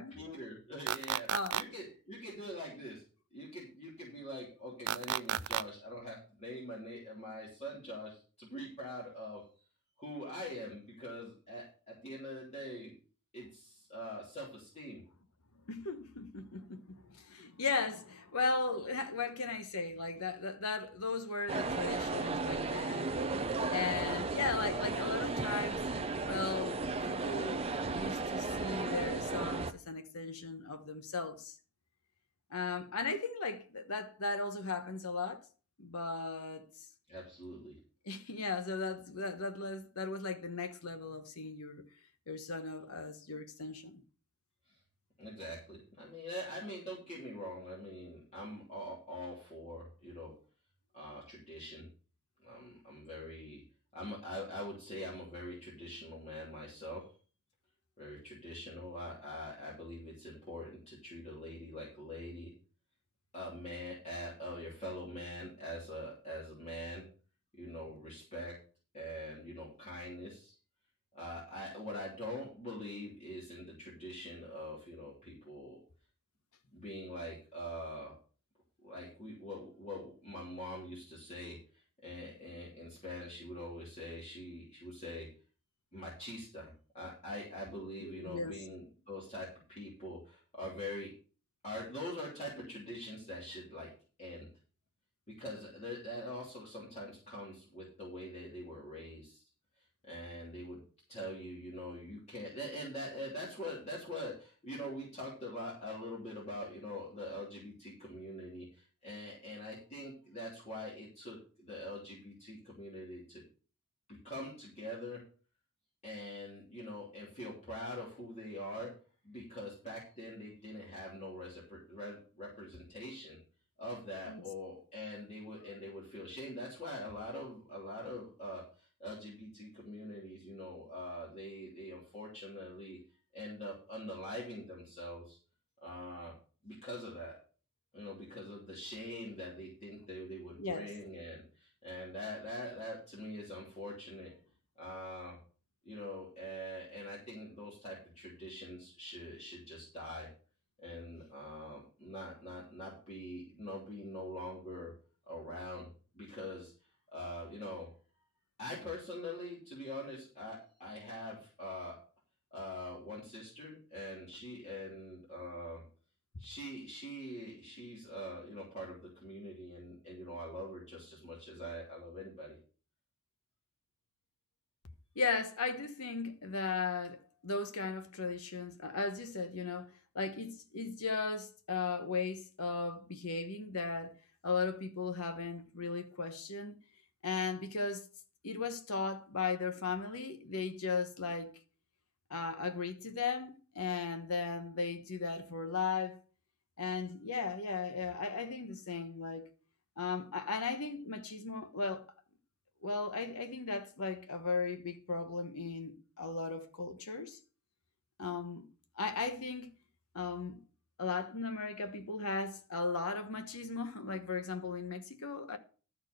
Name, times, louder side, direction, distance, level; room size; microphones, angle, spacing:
voice 1, 0.0-3.0 3.3-9.4 10.0-12.9 13.3-15.0 23.9-24.3 27.9-28.0 37.1-37.7 44.7-44.8 45.2-50.3 50.9-51.8 52.4-53.6 53.9-57.1 58.0-62.5 63.3-67.1 67.5-68.5 68.9-70.5 71.1-75.8 76.7-78.1 78.8-85.3 85.9-91.1 91.6-93.9 94.2-94.5 95.4-99.4 99.8-100.8 101.1-113.4 114.1-115.2 116.0-118.9 119.2-123.4 123.8-133.0 133.3-135.4 135.8-136.3 136.6-137.4 137.9-144.3 144.8-145.4 145.8-150.3 150.8-154.9 155.3-155.9 156.1-156.7 157.1-157.9 158.6-161.9 162.5-165.8 166.4-172.6, left 1 dB, 30° left, 3.2 m, -44 dB
sound 1, 0.9-1.6 4.9-5.6, right 11 dB, 75° right, 0.4 m, -32 dB
voice 2, 1.3-1.6 15.7-23.1 23.7-25.8 26.2-27.6 27.9-31.6 32.5-35.4 35.8-36.6 38.0-41.8 42.3-44.0 88.0-88.5 124.3-124.4 140.6-140.9 175.1-179.9 180.1-184.1 184.4-186.8 187.2-188.0 188.4-191.5 192.3-196.2 196.8-199.5 200.0-202.0 202.8-207.4 208.2-208.7 209.0-209.7 210.1-210.6 211.0-215.6, left 4 dB, 75° left, 1.2 m, -36 dB
sound 2, 21.5-29.7, right 3 dB, 25° right, 0.7 m, -35 dB
12.5 x 4.5 x 6.6 m
head